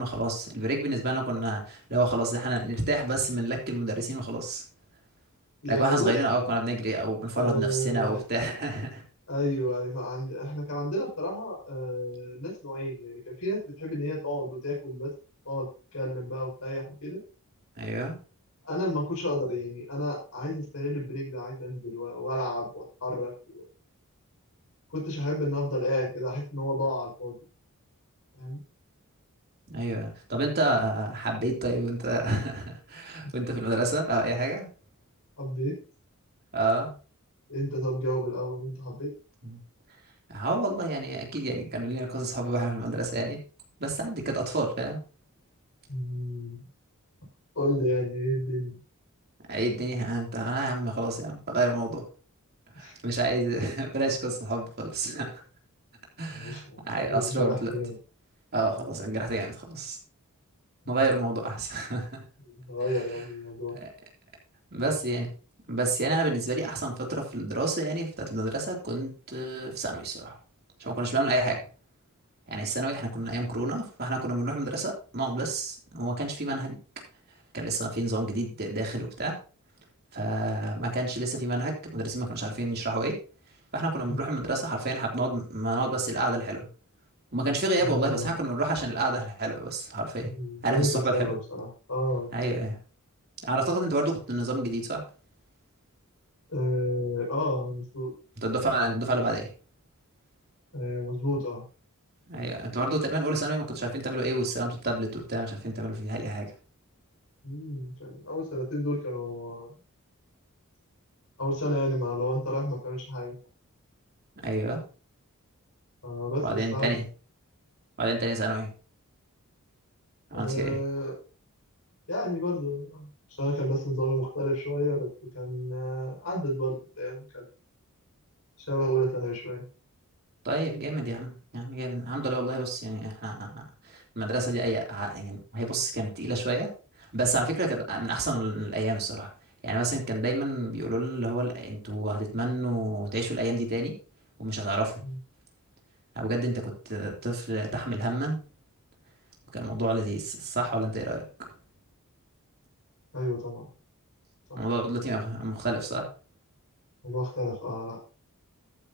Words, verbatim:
خلاص البريك بالنسبه لنا كنا اللي هو خلاص احنا نرتاح بس من لك المدرسين وخلاص. لكن واحنا صغيرين اه كنا بنجري او بنفرض نفسنا او آه، بتاع. ايوه ايوه عند... احنا كان عندنا بصراحه آه... ناس نوعين، يعني كان في ناس بتحب ان هي تقعد وتاكل بس، تقعد تتكلم بقى وتريح وكده. ايوه. انا ما كنتش اقدر، يعني انا عايز استغل البريك ده، عايز انزل و- والعب واتحرك. كنتش احب ان افضل قاعد كده، احس ان هو ضاع على الفاضي. فاهم؟ ايوه طب انت حبيت طيب وانت وانت في المدرسه او اي حاجه؟ حبيت. اه. انت طب جاوب الاول، انت حبيت؟ اه والله يعني اكيد يعني كانوا لينا قصص حب بقى في المدرسه يعني، بس عندي كانت اطفال فاهم. مم. قول لي يعني ايه الدنيا. اي الدنيا انت انا يا عم خلاص يا عم غير الموضوع. مش عايز بلاش قصه حب خالص. ماشي، عايز شكلك اسرار نجحت دلوقتي. يعني. اه خلاص نجحت جامد خلاص. نغير الموضوع احسن. نغير يعني الموضوع. بس يعني بس يعني انا بالنسبه لي احسن فتره في الدراسه يعني بتاعت المدرسه كنت في ثانوي الصراحه. عشان ما كناش بنعمل اي حاجه. يعني الثانوي احنا كنا ايام كورونا فاحنا كنا بنروح المدرسه نقعد بس وما كانش في منهج. كان لسه في نظام جديد داخل وبتاع. فما كانش لسه في منهج المدرسين ما كانوش عارفين يشرحوا ايه. فاحنا كنا بنروح المدرسه حرفيا احنا بنقعد ما نقعد بس القعده الحلوه. وما كانش في غياب والله بس احنا اه. كنا بنروح عشان القعده الحلوه بس حرفيا. عارف دي الصحبه كانت حلوه الحلوه. بصراحه، اه. ايوه ايوه. على اعتقد انت برضه كنت النظام الجديد صح؟ اه آه، مظبوط. انت الدفعه الدفعه اللي بعد ايه؟ آه، مظبوط اه. ايوه انت برضه تقريبا اولى ثانوي ما كنتش عارفين تعملوا ايه واستلمتوا التابلت وبتاع مش عارفين تعملوا فيها اي حاجه. مم، كان اول سنتين دول كانوا، اول سنه يعني، مع لو انت رايح ما بتعملش حاجه. ايوه. آه بس بس وبعدين عادي. تاني وبعدين تاني ثانوي عملت فيها ايه؟ آه يعني برضه، عشان كان بس نظام مختلف شويه، بس كان آه عدت برضه، فاهم؟ كانت شبه اولى ثانوي شويه. طيب جامد يا عم يا عم جامد الحمد لله والله بص يعني احنا المدرسه دي اي يعني هي بص كانت تقيله شويه. بس على فكره كانت من احسن الايام الصراحه. يعني مثلا كان دايما بيقولوا لنا اللي هو لا، انتوا هتتمنوا تعيشوا الايام دي تاني ومش هتعرفوا. يعني بجد انت كنت طفل تحمل هما وكان الموضوع لذيذ صح ولا انت ايه رايك؟ ايوه طبعا. صح. الموضوع دلوقتي مختلف صح؟ الموضوع اختلف اه.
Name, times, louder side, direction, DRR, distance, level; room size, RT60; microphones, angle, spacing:
voice 1, 0.0-4.6 5.7-9.0 17.8-18.2 29.7-34.7 36.5-36.9 39.4-39.6 40.3-43.4 43.8-45.0 49.5-52.0 52.8-55.4 56.2-57.7 58.5-60.0 60.9-62.2 63.7-63.9 64.7-65.3 65.7-70.4 70.8-71.6 72.5-76.8 77.5-79.4 80.1-83.2 83.7-86.7 87.3-90.3 90.6-91.4 92.3-92.7 93.4-95.1 98.4-99.5 102.3-106.5 114.4-114.8 116.4-117.0 118.0-118.7 120.3-120.8 130.4-136.7 137.1-139.3 139.6-143.9 144.4-145.0 146.1-148.4 149.5-151.2 154.6-156.1, right 2 dB, 45° right, 0 dB, 3.2 m, -29 dB
voice 2, 5.6-6.2 7.3-8.2 9.3-15.1 15.4-15.6 15.9-17.2 18.6-23.6 24.9-27.3 28.3-28.6 35.4-35.8 37.5-39.1 45.9-46.6 47.5-48.8 52.8-52.9 56.3-57.9 60.8-61.1 62.4-63.8 84.1-84.2 87.8-88.4 90.2-92.3 96.5-98.1 100.7-101.6 107.4-109.8 111.4-113.3 116.0-117.0 120.3-121.2 122.1-123.1 123.4-125.1 125.3-127.4 128.7-129.6 145.0-145.1 153.1-153.7 154.5-154.6 157.0-158.1, equal, 70° left, -3 dB, 6.0 m, -31 dB
13.5 x 8.7 x 2.9 m, 0.36 s
head